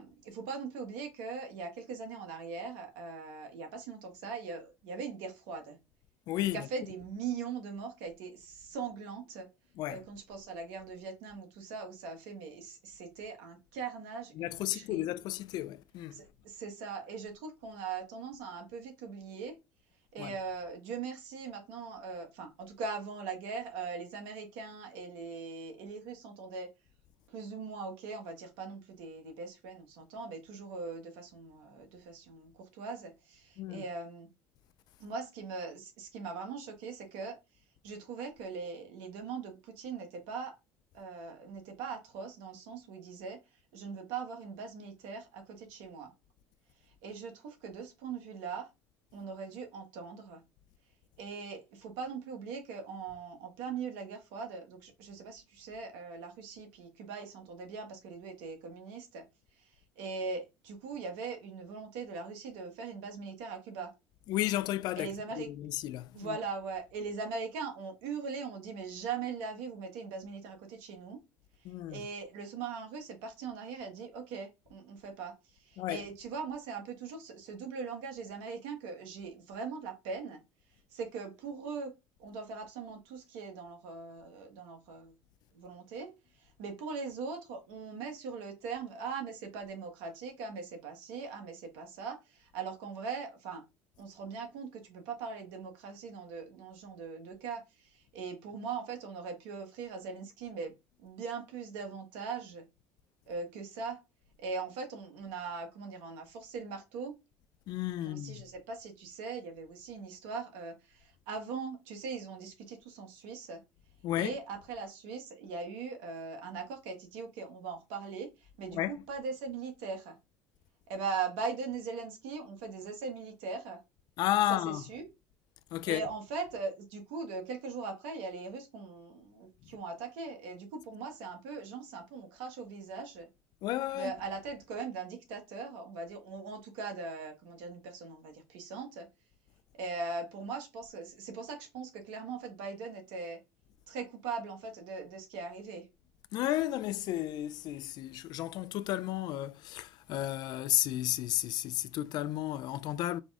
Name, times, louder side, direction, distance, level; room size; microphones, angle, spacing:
voice 1, 0.0-5.8 6.5-9.5 9.9-15.0 16.1-19.6 20.1-26.7 27.3-34.3 35.0-37.4 37.8-40.5 40.9-43.4 43.7-46.1 47.0-48.7 49.1-50.4 51.2-59.3 60.0-63.9 65.0-65.5 66.1-71.2 71.9-75.4 75.6-80.4 80.9-81.9 82.2-85.1 85.5-86.1 86.6-93.6 94.0-100.7 101.0-102.6 103.3-104.0 104.4-107.1 108.0-113.6 114.1-120.2 120.9-123.8 124.5-125.0 125.8-133.3 133.9-139.1 139.8-143.4 143.9-145.8, right 5 dB, 75° right, 1.5 m, -40 dB
voice 2, 6.3-6.7 9.8-10.0 14.4-16.2 20.2-20.3 33.6-33.8 64.3-65.1 65.4-66.4 71.6-72.0 75.8-76.0 107.7-108.5 114.0-114.3 118.7-118.9 124.2-124.8 125.7-126.0 133.6-134.1 146.3-153.2, left 14 dB, 60° left, 0.4 m, -33 dB
4.8 x 2.4 x 4.0 m
supercardioid pair, 90°, 8 cm